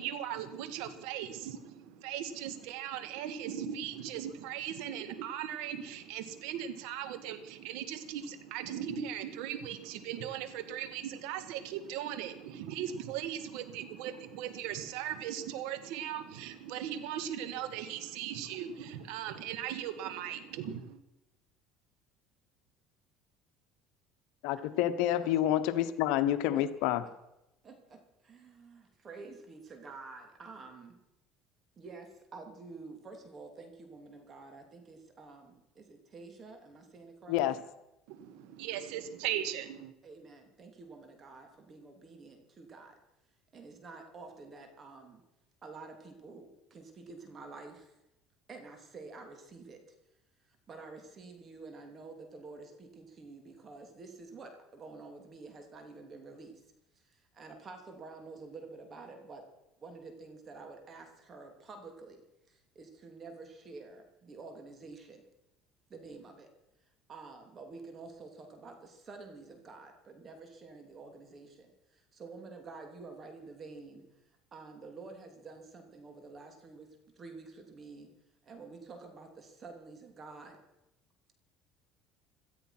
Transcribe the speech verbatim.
you are with your face, face just down at his feet, just praising and honoring and spending time with him. And it just keeps, I just keep hearing three weeks. You've been doing it for three weeks. And God said, keep doing it. He's pleased with the, with, with your service towards him, but he wants you to know that he sees you. Um, and I yield my mic. Doctor Cynthia, if you want to respond, you can respond. Praise be to God. Um, yes, I do. First of all, thank you, woman of God. I think it's, um, is it Tasia? Am I saying it correctly? Yes. Yes, it's Tasia. Amen. Thank you, woman of God, for being obedient to God. And it's not often that um, a lot of people can speak into my life and I say I receive it. But I receive you, and I know that the Lord is speaking to you, because this is what going on with me. It has not even been released. And Apostle Brown knows a little bit about it, but one of the things that I would ask her publicly is to never share the organization, the name of it. Um, but we can also talk about the suddenlies of God, but never sharing the organization. So, woman of God, you are right in the vein. Um, the Lord has done something over the last three weeks, three weeks with me. And when we talk about the suddenlies of God,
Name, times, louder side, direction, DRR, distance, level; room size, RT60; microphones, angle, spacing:
voice 1, 0.0-21.0 38.1-39.9, right 10 dB, 80° right, 11 dB, 1.7 m, -38 dB
voice 2, 24.4-27.0 37.3-37.5, left 12 dB, 75° left, 11 dB, 1.1 m, -28 dB
voice 3, 27.6-31.0 31.8-37.6 40.0-43.0 43.5-45.2 45.6-47.9 48.5-49.9 50.4-56.6 56.9-59.5 59.8-62.2 62.5-65.2 65.9-66.5 67.1-74.1 74.5-78.1 78.4-80.6, right 3 dB, 35° right, 5 dB, 3.3 m, -49 dB
17.5 x 13.0 x 6.1 m, 0.89 s
supercardioid pair, 105°, 0 cm